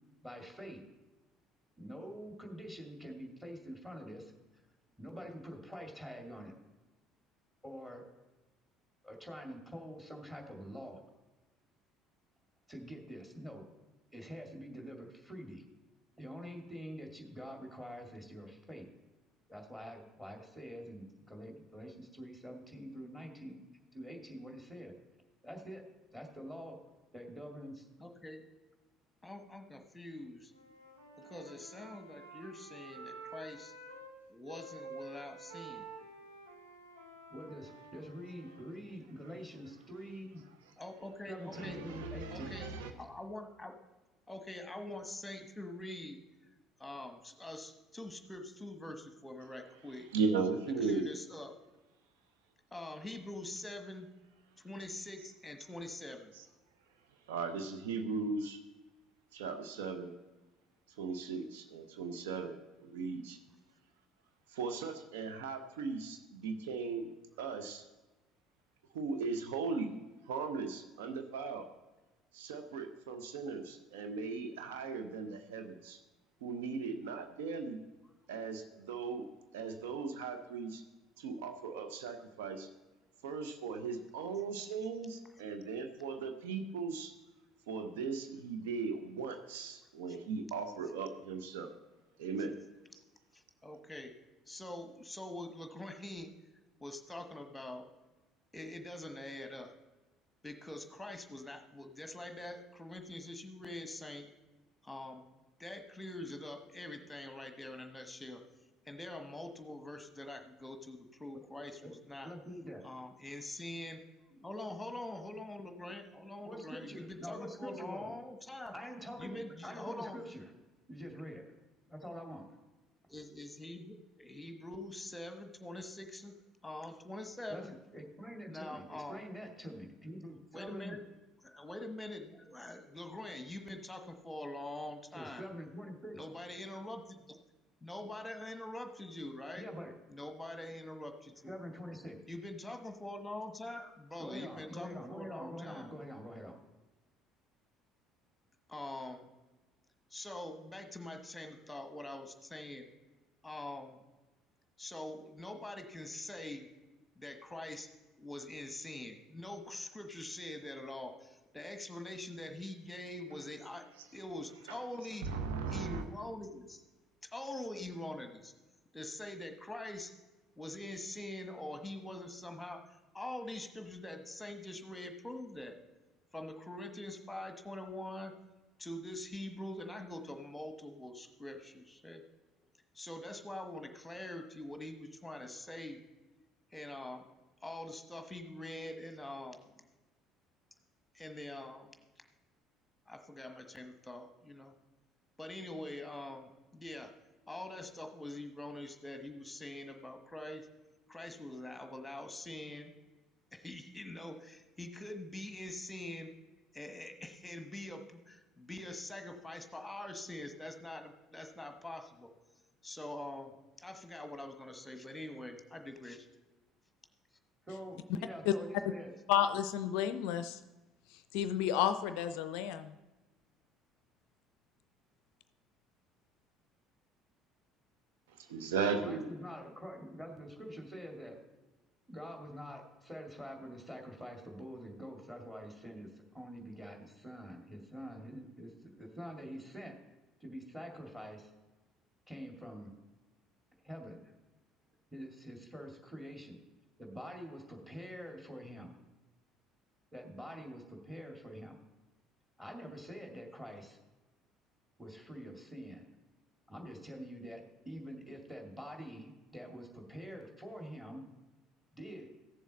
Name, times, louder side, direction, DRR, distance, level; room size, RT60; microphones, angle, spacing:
voice 1, 0.2-0.8 1.8-4.3 5.0-6.5 7.6-8.0 9.0-11.0 12.7-13.7 14.1-15.6 16.2-18.9 19.5-23.6 23.9-24.9 25.4-26.8 27.1-27.9 37.3-40.4 41.3-42.6 111.3-111.4 111.8-111.9 112.2-112.8 114.3-114.4 116.4-118.1 118.7-120.5 120.9-121.5 121.9-122.5 127.5-131.0 135.1-136.2 139.5-139.9 141.5-142.2 144.2-146.6 217.7-219.1 229.0-231.4 232.1-240.0 240.4-241.5 242.3-242.9 243.8-244.3 245.1-246.6 247.0-249.0 250.1-251.8 252.6-254.0 255.0-256.1 256.7-261.2 261.9-262.3, equal, 5° right, 2 dB, 2.3 m, -46 dB
voice 2, 28.0-28.4 29.2-30.5 31.2-33.7 34.3-35.9 40.8-41.8 42.3-43.8 44.3-46.2 46.8-50.1 50.8-51.5 52.7-54.1 54.6-56.3 90.1-90.2 93.3-94.1 94.5-96.3 96.8-97.9 98.5-99.7 100.4-104.3 104.8-105.3 105.6-108.4 108.8-112.3 112.8-114.0 114.4-118.7 119.2-120.2 123.1-127.7 128.5-129.2 130.5-131.0 131.4-135.4 136.1-137.4 137.8-139.7 140.1-141.6 142.3-145.9 148.7-149.3 150.1-152.9 153.4-154.0 154.8-156.7 157.2-157.9 158.2-163.8 164.1-165.3 165.7-166.8 167.3-168.5 168.9-170.1 170.6-172.8 173.1-175.8 176.3-178.3 178.8-182.2 182.9-186.0 186.7-187.2 187.6-189.8 191.1-191.9 193.1-194.7 195.4-197.1 197.5-200.6 201.1-202.9 203.5-206.3 206.7-212.3 212.8-213.5 213.8-216.3, left 1 dB, 10° left, 5 dB, 1.4 m, -45 dB
Wind instrument woodwind instrument, 30.5-34.1 34.5-38.7, right 2 dB, 90° right, 1.1 m, -50 dB
voice 3, 41.5-42.9 50.1-51.1 57.3-58.6 59.3-60.1 61.0-63.4 64.5-67.8 68.9-69.9 70.3-71.7 72.3-76.0 76.4-77.8 78.3-79.3 79.5-80.8 81.2-82.7 83.2-87.1 87.7-91.7 92.2-92.5 164.7-164.8 165.2-166.0 228.4-229.3, right 5 dB, 65° right, 8 dB, 0.7 m, -37 dB
voice 4, 219.3-220.6 221.3-223.0, left 10 dB, 60° left, 12 dB, 0.4 m, -31 dB
15.0 x 7.1 x 4.2 m, 1.1 s
figure-of-eight pair, 55°, 0 cm